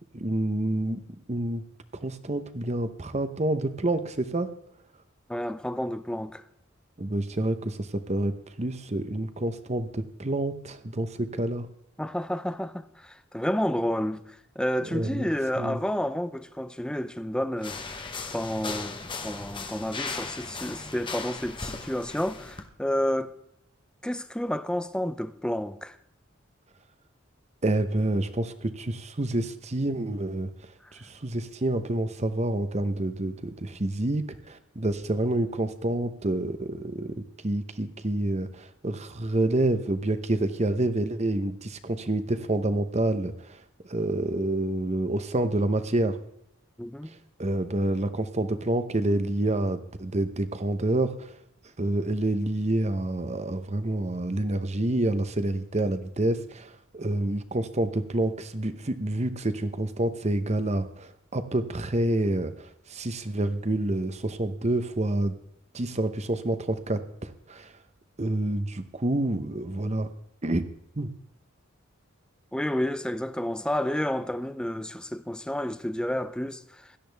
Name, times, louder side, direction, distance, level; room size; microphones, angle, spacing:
voice 1, 0.1-1.0 1.3-1.6 1.9-4.5 7.0-11.7 14.9-15.3 15.6-15.8 27.6-30.5 30.9-43.6 43.9-46.2 47.4-51.3 51.8-65.4 65.7-67.7 68.2-70.1 70.4-70.7 71.0-71.1, right 1 dB, 35° right, 0.9 m, -28 dB
voice 2, 5.3-6.4 12.0-14.2 14.6-17.8 18.3-23.3 24.0-26.0 46.8-47.1 72.5-76.9, equal, 5° left, 0.5 m, -30 dB
sound 1, 17.6-22.6, left 4 dB, 25° left, 0.9 m, -37 dB
17.0 x 12.5 x 3.4 m
head